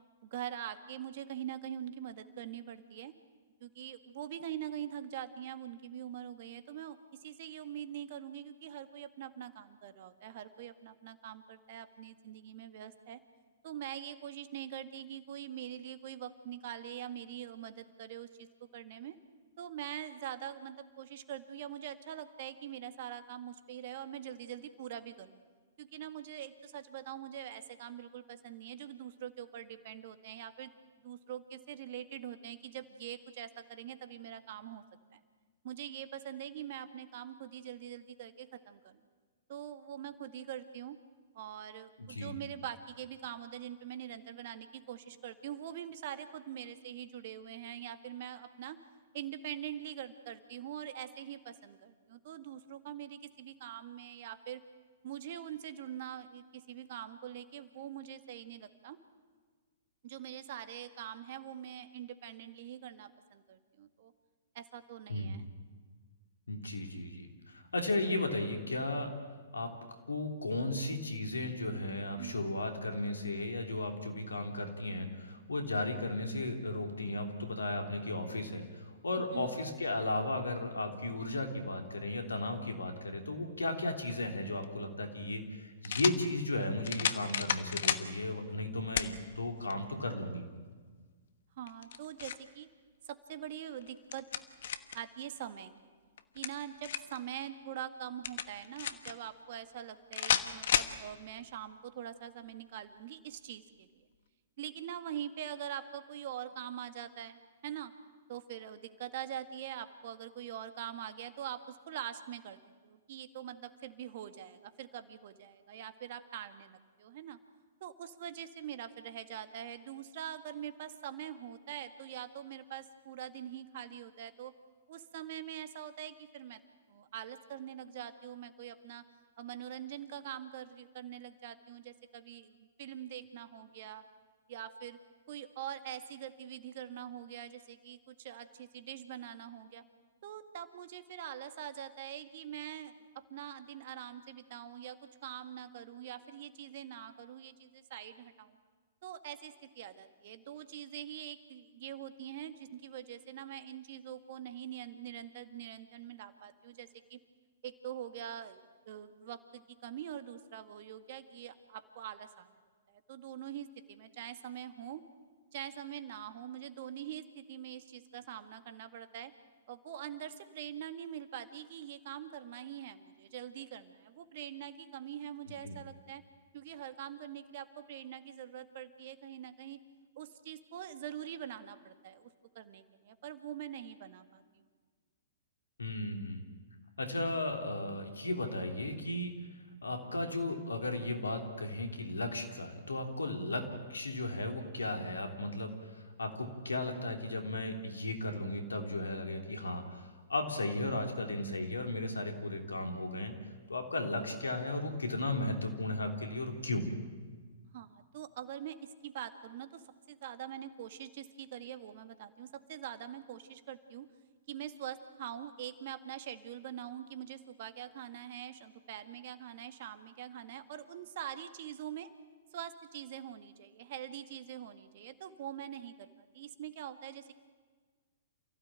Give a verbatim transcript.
घर आके मुझे कहीं न कहीं उनकी मदद करनी पड़ती है, क्योंकि वो भी कहीं न कहीं थक जाती हैं, अब उनकी भी उम्र हो गई है। तो मैं किसी से ये उम्मीद नहीं करूँगी, क्योंकि हर कोई अपना-अपना काम कर रहा होता है, हर कोई अपना-अपना काम करता है, अपनी ज़िंदगी में व्यस्त है। तो मैं ये कोशिश नहीं करती कि कोई मेरे लिए कोई वक़्त निकाले या मेरी मदद करे उस चीज़ को करने में। तो मैं ज़्यादा मतलब कोशिश करती हूँ, या मुझे अच्छा लगता है कि मेरा सारा काम मुझ पे ही रहे और मैं जल्दी-जल्दी पूरा भी करूँ। क्योंकि ना मुझे एक तो सच बताऊँ, मुझे ऐसे काम बिल्कुल पसंद नहीं है जो कि दूसरों के ऊपर डिपेंड होते हैं, या फिर दूसरों के से रिलेटेड होते हैं कि जब ये कुछ ऐसा करेंगे तभी मेरा काम हो सकता है। मुझे ये पसंद है कि मैं अपने काम खुद ही जल्दी-जल्दी करके ख़त्म करूँ। तो वो मैं खुद ही करती हूँ, और जो जी, मेरे बाकी के भी काम होते हैं जिन पे मैं निरंतर बनाने की कोशिश करती हूँ, वो भी सारे खुद मेरे से ही जुड़े हुए हैं, या फिर मैं अपना इंडिपेंडेंटली कर करती हूँ और ऐसे ही पसंद करती हूँ। तो दूसरों का मेरे किसी भी काम में, या फिर मुझे उनसे जुड़ना इ किसी भी काम को लेके, वो मुझे सही नहीं लगता। जो मेरे सारे काम हैं वो मैं इंडिपेंडेंटली ही करना पसंद करती हूँ, तो ऐसा तो नहीं है। हुँ। जी, जी, जी। अच्छा ये बताइए क्या आपको कौन-सी चीज़ें जो हैं आप शुरुआत करने से या जो आप जो भी काम करती हैं, वो जारी करने से रोकती हैं? अब तो बताया आपने कि ऑफ़िस है और हुँ। ऑफ़िस के अलावा अगर आपकी ऊर्जा की बात करें या तनाव की बात करें, तो वो क्या-क्या चीज़ें हैं जो आपको लगता है कि ये ये चीज़ जो है मुझे ये काम करने से रोक रही है व नहीं तो मैं तो काम तो कर लूँगी? हाँ, तो जैसे कि सबसे बड़ी दिक्कत आती है समय की, कि ना जब समय थोड़ा कम होता है ना, जब आपको ऐसा लगता है कि मतलब अ, मैं शाम को थोड़ा-सा समय निकाल लूँगी इस चीज़ के लिए। लेकिन ना वहीं पे अगर आपका कोई और काम आ जाता है, है ना? तो फिर दिक्कत आ जाती है, आपको अगर कोई और काम आ गया तो आप उसको लास्ट में कर देते हो कि ये तो मतलब फिर भी हो जाएगा, फिर कभी हो जाएगा, या फिर आप टालने लगते हो, है ना? तो उस वजह से मेरा फिर रह जाता है। दूसरा, अगर मेरे पास समय होता है तो या तो मेरे पास पूरा दिन ही खाली होता है, तो उस समय में ऐसा होता है कि फिर मैं अ, आलस करने लग जाती हूँ, मैं कोई अपना अ, मनोरंजन का काम कर रही करने लग जाती हूँ। जैसे कभी फ़िल्म देखना हो गया, या फिर कोई और ऐसी गतिविधि करना हो गया, जैसे कि कुछ अच्छी-सी डिश बनाना हो गया। तो तब मुझे फिर आलस आ जाता है कि मैं अपना दिन आराम से बिताऊँ, या कुछ काम ना करूँ, या फिर ये चीज़ें ना करूँ, ये चीज़ें साइड हटाऊँ। तो ऐसी स्थिति आ जाती है। दो चीज़ें ही एक ये होती हैं जिनकी वज़ह से ना मैं इन चीज़ों को नहीं नियन निरंतर निरंतर में ला पाती हूँ। जैसे कि एक तो हो गया अ, वक़्त की कमी, और दूसरा वो हो गया कि आपको आलस आने लगता है। तो दोनों ही स्थिति में, चाहे समय हो, चाहे समय ना हो, मुझे दोनों ही स्थिति में इस चीज़ का सामना करना पड़ता है। अ, वो अंदर से प्रेरणा नहीं मिल पाती कि ये काम करना ही है मुझे, जल्दी करना है। वो प्रेरणा की कमी है, मुझे जी। ऐसा लगता है, क्योंकि हर काम करने के लिए आपको प्रेरणा की ज़रूरत पड़ती है। कहीं न कहीं उस चीज़ को ज़रूरी बनाना पड़ता है उसको करने के लिए, पर वो मैं नहीं बना पाती हूँ। हुँ। अच्छा अ, ये बताइए कि आपका जो अगर ये बात कहें कि लक्ष्य का, तो आपको लक्ष्य जो है वो क्या है? आप मतलब आपको क्या लगता है कि जब मैं ये कर लूँगी तब जो है लगेगा कि हाँ, अब सही है और आज का दिन सही है और मेरे सारे पूरे काम हो गए हैं। तो आपका लक्ष्य क्या है और वो कितना महत्वपूर्ण है आपके लिए और क्यों? हाँ, तो अगर मैं इसकी बात करूँ ना, तो सबसे ज़्यादा मैंने कोशिश जिसकी करी है वो मैं बताती हूँ। सबसे ज़्यादा मैं कोशिश करती हूँ कि मैं स्वस्थ खाऊँ। एक मैं अपना शेड्यूल बनाऊँ कि मुझे सुबह क्या खाना है, श दोपहर में क्या खाना है, शाम में क्या खाना है, और उन सारी चीज़ों में स्वस्थ चीज़ें होनी चाहिए, हेल्दी चीज़ें होनी चाहिए। तो वो मैं नहीं कर पाती। इसमें क्या होता है, जैसे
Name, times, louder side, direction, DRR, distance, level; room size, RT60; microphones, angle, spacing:
voice 1, 0.2-3.1 3.6-13.2 13.6-18.5 18.7-19.2 19.6-25.4 25.8-30.7 31.0-34.8 35.1-35.2 35.6-39.0 39.5-41.0 41.4-48.8 49.1-54.6 55.0-59.0 60.0-64.1 64.6-65.4 72.2-72.4 79.3-79.6 91.6-92.7 93.0-94.3 94.9-95.7 96.3-104.1 104.6-107.9 108.3-117.4 117.8-124.5 124.9-126.6 126.9-129.0 129.4-134.0 134.5-135.0 135.3-139.8 140.2-142.9 143.3-148.6 149.0-157.2 157.6-162.5 162.9-165.0 165.5-169.3 169.7-176.2 176.5-179.8 180.2-182.3 182.6-184.6 207.7-208.8 209.0-209.8 210.1-214.1 214.5-222.1 222.5-227.3, right 10 dB, 55° right, 9 dB, 1.8 m, -44 dB
voice 2, 42.0-42.3 65.1-65.3 66.5-69.1 69.5-69.7 70.1-90.4 175.6-175.8 185.8-186.4 187.0-189.3 189.8-203.3 203.7-206.9, left 2 dB, 85° left, 4 dB, 3.4 m, -35 dB
Pump Action Shotgun Reload, 84.6-84.7 85.8-86.2 86.9-88.1 89.0-89.1 89.7-89.8 91.7-92.5 93.8-95.0 96.2-97.2 98.2-99.1 100.1-101.0, left 8 dB, 65° left, 1.3 m, -32 dB
28.5 x 16.0 x 9.0 m, 1.5 s
figure-of-eight pair, 115°, 0 cm